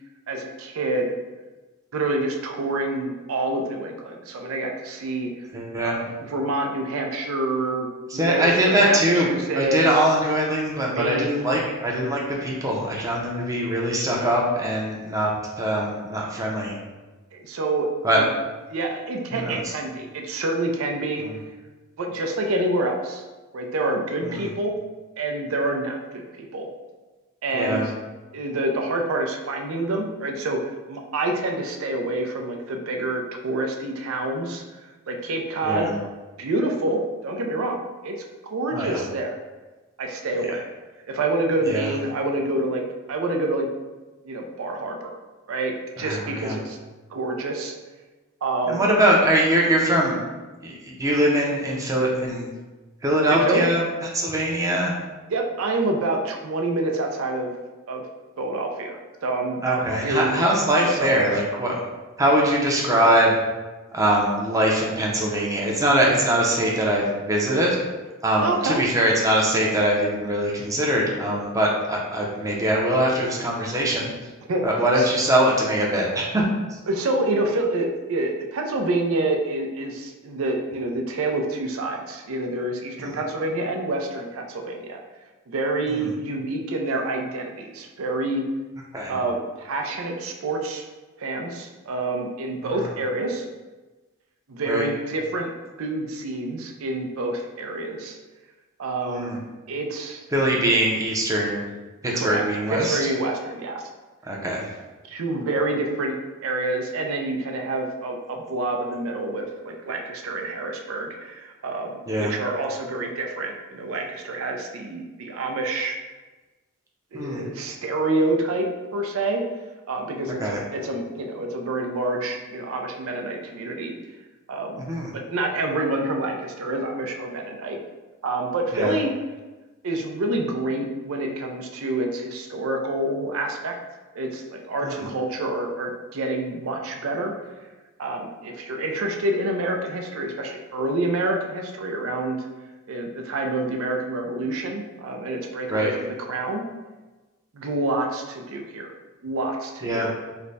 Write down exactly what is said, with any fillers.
as a kid, literally just touring all of New England. So I mean, I got to see yeah. Vermont, New Hampshire. See, I did that too. I did all of New England, but, but I didn't like I didn't like the people. I found them to be really stuck up and not um, not friendly. So, but yeah, it can it can be. It certainly can be. Mm-hmm. But just like anywhere else, right? There are good people and there are not good people, and. Yeah. The, the hard part is finding them, right? So I tend to stay away from like the bigger touristy towns, like Cape Cod. Yeah. Beautiful, don't get me wrong, it's gorgeous oh, yeah. there. I stay away. Yeah. If I want to go to yeah. Maine, I want to go to like I want to go to like you know Bar Harbor, right? Just because yeah. it's gorgeous. Um, and what about are you? You're from? You live in in, Phil, in Philadelphia, Pennsylvania. Yep, I am about twenty minutes outside of. of Philadelphia. So I'm okay. How, how's life there? Like, what? How would you describe um, life in Pennsylvania? It's not a. It's not a state that I've visited. Um, okay. To be fair, it's not a state that I've even really considered. Um, but I, I, maybe I will after this conversation. Uh, why don't you sell it to me a bit? So you know, it, it, Pennsylvania is, is the you know the tale of two sides. You know, there is Eastern Pennsylvania and Western Pennsylvania. Very mm-hmm. unique in their identities, very okay. uh, passionate sports fans um, in both areas, very right. different food scenes in both areas. Um, it's Philly being Eastern, Pittsburgh being West. Pittsburgh being Western, yes. Okay. Two very different areas, and then you kind of have a, a blob in the middle with like Lancaster and Harrisburg. Um, yeah. Which are also very different. You know, Lancaster has the the Amish mm. stereotype per se, uh, because okay. it's, it's a you know it's a very large you know Amish and Mennonite community, um, mm-hmm. but not everyone from Lancaster is Amish or Mennonite. Um, but Philly yeah. is really great when it comes to its historical aspect. It's like arts mm-hmm. and culture are, are getting much better. Um, if you're interested in American history, especially early American history around uh, the time of the American Revolution um, and its breakaway right. from the crown, lots to do here. Lots to yeah. do.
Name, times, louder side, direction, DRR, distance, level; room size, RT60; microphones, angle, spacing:
voice 1, 0.3-1.1 1.9-5.5 5.8-7.9 8.1-8.5 8.8-9.8 10.9-11.5 17.3-17.9 18.1-18.3 18.7-21.3 22.0-23.2 23.5-24.8 25.2-26.7 27.4-27.9 28.3-34.6 35.1-35.9 36.4-38.2 38.4-39.3 40.0-40.6 41.1-42.8 43.1-43.7 44.2-45.1 45.5-46.8 47.1-47.7 48.4-48.9 53.3-53.6 55.3-57.5 57.9-58.0 58.4-60.4 60.8-61.3 68.4-68.8 74.5-74.6 74.9-75.1 76.9-85.0 85.5-88.4 89.1-90.9 91.2-93.4 94.5-95.5 95.8-98.2 98.8-99.4 99.7-100.3 102.1-103.8 105.1-106.2 106.4-116.0 117.1-118.7 118.9-119.4 119.9-123.9 124.5-124.8 125.1-127.8 128.2-129.1 129.8-133.8 134.1-137.3 138.0-142.4 142.9-146.6 147.5-148.9 149.2-150.1, right 2 dB, 85° right, 2 dB, 0.5 m, -27 dB
voice 2, 5.5-6.0 8.1-9.3 9.5-15.3 15.6-16.7 18.0-18.2 19.3-19.6 24.3-24.4 27.5-27.9 35.6-35.9 38.7-39.0 41.7-41.9 46.0-46.6 48.7-50.2 50.6-52.5 53.0-53.8 54.1-54.9 59.6-61.8 62.2-63.3 63.9-67.8 68.2-74.1 74.6-76.4 83.0-83.1 85.9-86.0 88.9-89.1 92.6-92.7 94.7-94.9 99.1-99.4 100.3-101.6 102.0-103.0 104.3-104.7 112.1-112.3 117.1-117.4 120.4-120.6 124.8-125.1 128.7-128.9 134.8-135.1 145.7-145.9 149.8-150.1, right 1 dB, 15° right, -2 dB, 0.5 m, -22 dB
3.3 x 2.2 x 3.9 m, 1.2 s
head